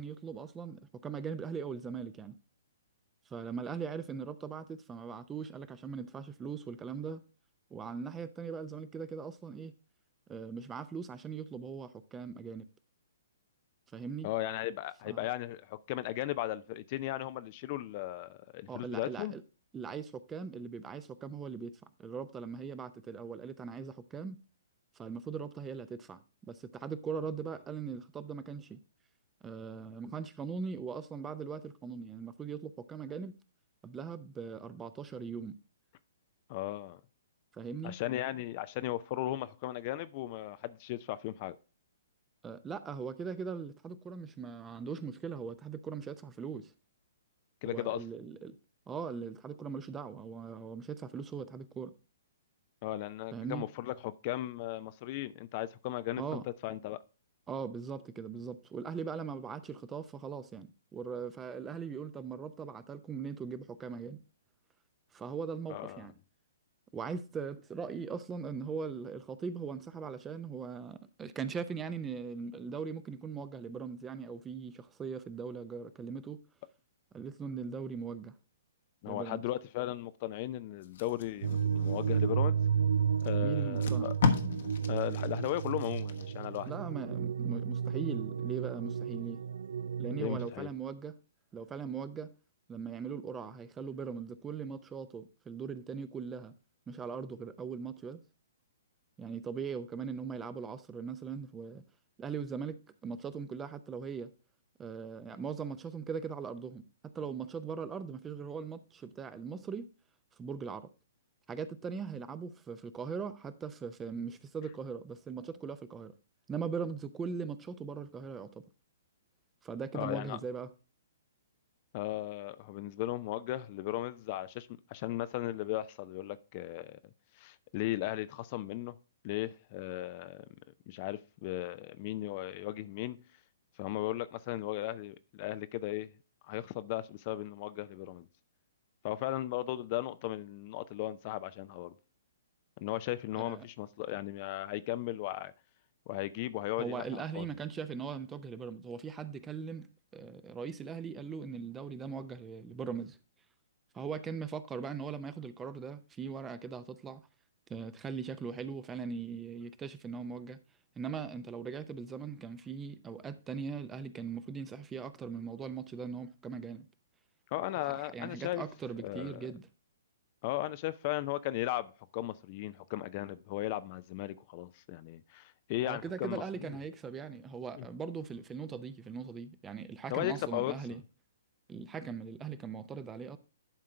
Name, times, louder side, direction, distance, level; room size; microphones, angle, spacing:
voice 1, 0.0-2.4 3.3-7.2 7.7-9.7 10.3-12.7 13.9-14.3 15.1-15.3 18.7-19.4 19.7-21.7 22.0-24.4 25.0-26.2 26.5-28.8 29.4-33.3 33.8-35.6 37.5-38.0 42.4-46.7 47.6-48.6 48.9-51.9 53.3-53.6 56.2-56.4 57.5-64.2 65.1-66.1 66.9-76.4 77.1-78.3 79.1-79.4 83.4-84.1 86.7-89.4 90.0-91.2 91.5-92.3 92.7-96.5 96.9-98.2 99.2-101.8 102.2-104.3 104.8-109.9 110.4-110.9 111.5-116.1 116.5-118.6 119.6-120.7 143.4-143.7 146.8-153.2 153.9-157.2 157.7-160.6 161.0-166.9 168.1-169.7 175.8-181.0 181.7-183.4, right 6 dB, 15° right, 0.6 m, -40 dB
voice 2, 14.2-19.3 36.5-37.0 37.8-41.6 47.6-48.0 52.8-57.0 65.7-66.1 79.0-82.6 83.2-84.1 84.9-86.7 90.2-90.7 119.9-120.4 121.9-127.0 127.4-128.9 129.2-130.5 130.9-133.2 133.8-136.1 136.4-138.3 139.0-142.0 142.8-145.5 146.1-147.5 167.5-168.6 169.0-169.5 170.4-176.8 177.8-177.9 180.1-180.7, left 15 dB, 40° left, 0.4 m, -36 dB
Packing tape duct tape, 80.8-82.5 83.2-83.3 83.6-86.6 87.0-87.2, left 4 dB, 60° left, 1.1 m, -35 dB
sound 1, 81.4-90.5, right 7 dB, 75° right, 0.4 m, -32 dB
11.0 x 3.8 x 4.4 m
hypercardioid pair, 125°, 0 cm